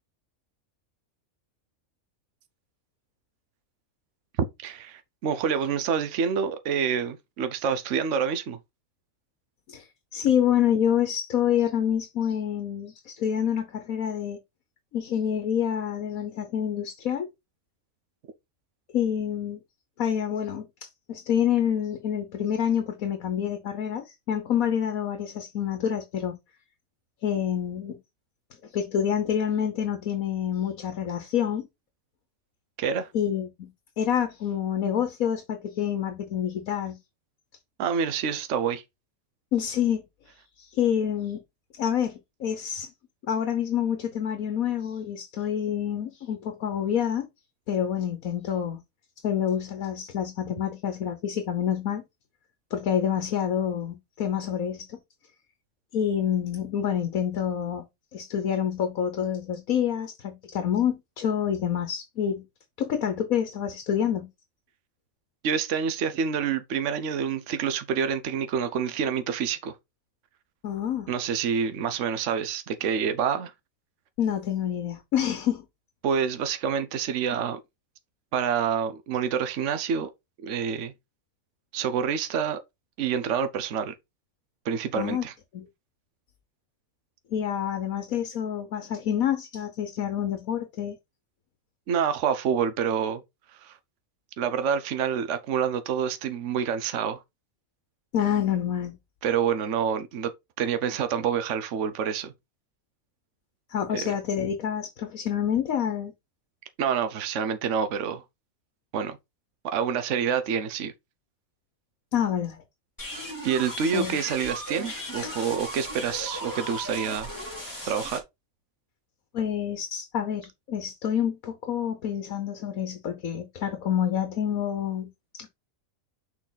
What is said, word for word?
Bueno, Julia, pues me estabas diciendo eh, lo que estaba estudiando ahora mismo. Sí, bueno, yo estoy ahora mismo en- estudiando una carrera de ingeniería de organización industrial y vaya, bueno, estoy en el, en el primer año porque me cambié de carreras. Me han convalidado varias asignaturas, pero eh, lo que estudié anteriormente no tiene mucha relación ¿Qué era? y era como negocios, marketing, marketing digital. Ah, mira, sí, eso está guay. Sí. Y, a ver, es ahora mismo mucho temario nuevo y estoy un poco agobiada, pero bueno, intento, pues me gustan las, las matemáticas y la física, menos mal, porque hay demasiado tema sobre esto. Y mm, bueno, intento estudiar un poco todos los días, practicar mucho y demás. ¿Y tú qué tal? ¿Tú qué estabas estudiando? Yo este año estoy haciendo el primer año de un ciclo superior en técnico en acondicionamiento físico. Ah, No sé si más o menos sabes de qué va. no tengo ni idea. Pues básicamente sería para monitor de gimnasio, eh, socorrista y entrenador personal, Ah, principalmente. y además de eso, ¿vas al gimnasio? ¿Haces algún deporte? Nada, juego a fútbol, pero la verdad al final acumulando todo estoy muy cansado. Ah, normal. Pero bueno, no, no tenía pensado tampoco dejar el fútbol por eso. Ah, o Eh, sea, ¿te dedicas profesionalmente al...? no, no, profesionalmente no, pero bueno, alguna seriedad tiene, sí. Ah, vale, vale. ¿Y el tuyo qué Eh, salidas tiene? ¿O, o- o qué esperas o qué te gustaría trabajar? pues, a ver, estoy un poco pensando sobre eso, porque, claro, como ya tengo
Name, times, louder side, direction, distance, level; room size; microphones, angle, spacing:
voice 1, 4.6-8.6 32.8-33.1 37.8-38.8 65.4-69.7 71.1-73.5 76.0-77.6 78.3-80.1 80.4-80.9 81.7-82.6 83.0-83.9 84.6-85.3 91.9-93.2 93.6-93.8 94.4-97.2 99.2-100.3 100.6-102.3 103.9-104.1 106.8-108.2 108.9-109.2 109.6-110.9 113.4-117.4 117.9-118.2, right 7 dB, 65° right, 1.1 m, -27 dB
voice 2, 10.1-14.4 14.9-17.3 18.9-19.6 20.0-20.7 21.1-26.3 27.2-28.0 28.7-31.7 33.1-33.7 34.0-37.0 39.5-40.0 40.6-41.4 41.8-42.1 42.4-42.9 43.3-47.3 47.7-48.8 49.2-52.0 52.7-55.0 55.9-57.8 58.1-62.4 62.8-64.3 70.6-71.1 74.2-75.6 84.9-85.2 85.5-85.6 87.3-91.0 98.1-98.9 103.7-106.1 112.1-112.6 113.9-114.2 115.2-115.3 119.3-125.5, left 9 dB, 90° left, 1.4 m, -27 dB
Seriously weird noise, 113.0-118.2, equal, 15° left, 3.2 m, -36 dB
6.3 x 4.5 x 3.9 m
omnidirectional pair, 1.4 m